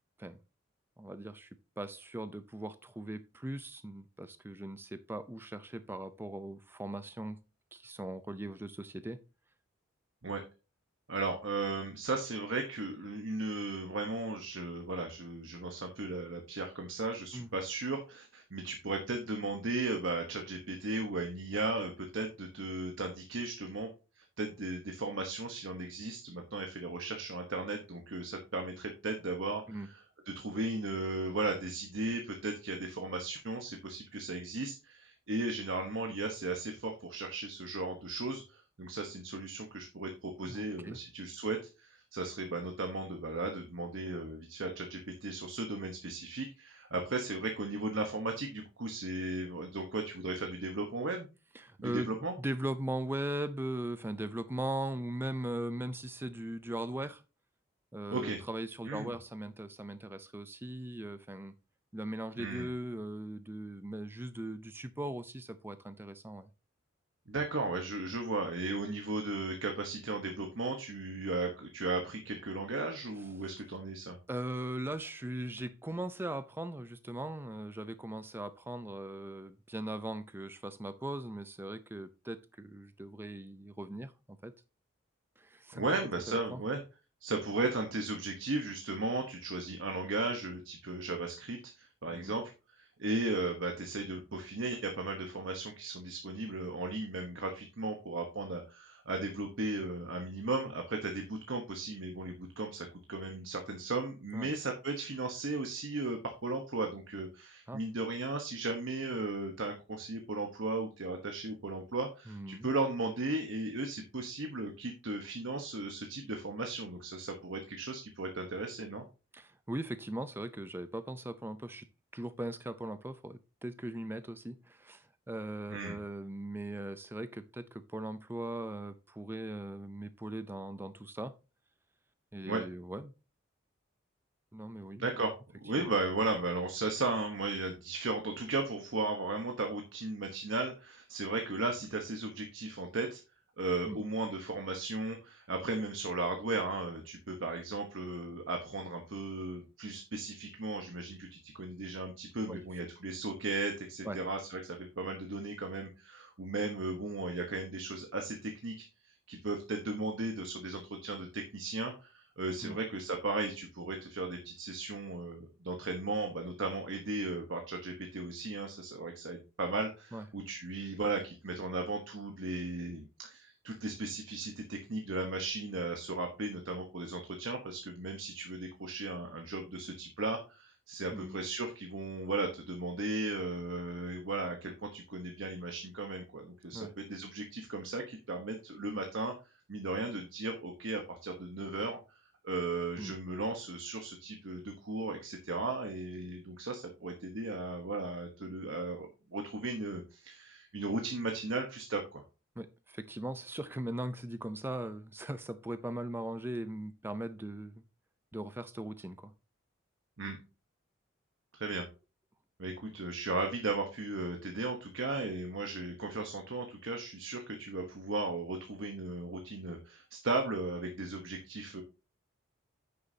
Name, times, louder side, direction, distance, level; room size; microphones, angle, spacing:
voice 1, 1.0-1.5 1.8-7.4 7.7-9.2 17.3-17.5 29.7-29.9 40.4-41.0 51.5-57.2 57.9-61.5 61.9-66.5 74.3-84.1 84.4-84.5 85.4-86.6 92.1-92.3 104.3-104.5 107.7-107.8 112.3-112.7 119.3-121.9 122.1-131.4 132.3-133.1 134.5-135.1 135.8-135.9 143.8-144.0 152.5-152.6 154.0-154.2 162.6-162.8 170.1-170.2 181.1-181.4 186.7-186.9 193.0-193.1 202.6-207.8 208.3-209.3, right 1 dB, 10° right, 0.5 m, -39 dB
voice 2, 11.1-23.9 24.2-51.3 51.8-52.3 58.1-58.4 58.8-59.1 62.4-62.7 67.3-74.2 85.7-86.8 87.2-92.4 92.8-119.0 125.7-126.0 132.4-132.6 135.0-135.3 135.6-143.2 143.6-158.7 159.0-189.3 189.7-192.0 192.4-202.2 210.2-210.4 211.5-211.8 212.6-221.8, right 2 dB, 75° right, 1.1 m, -36 dB
9.2 x 6.8 x 2.8 m
head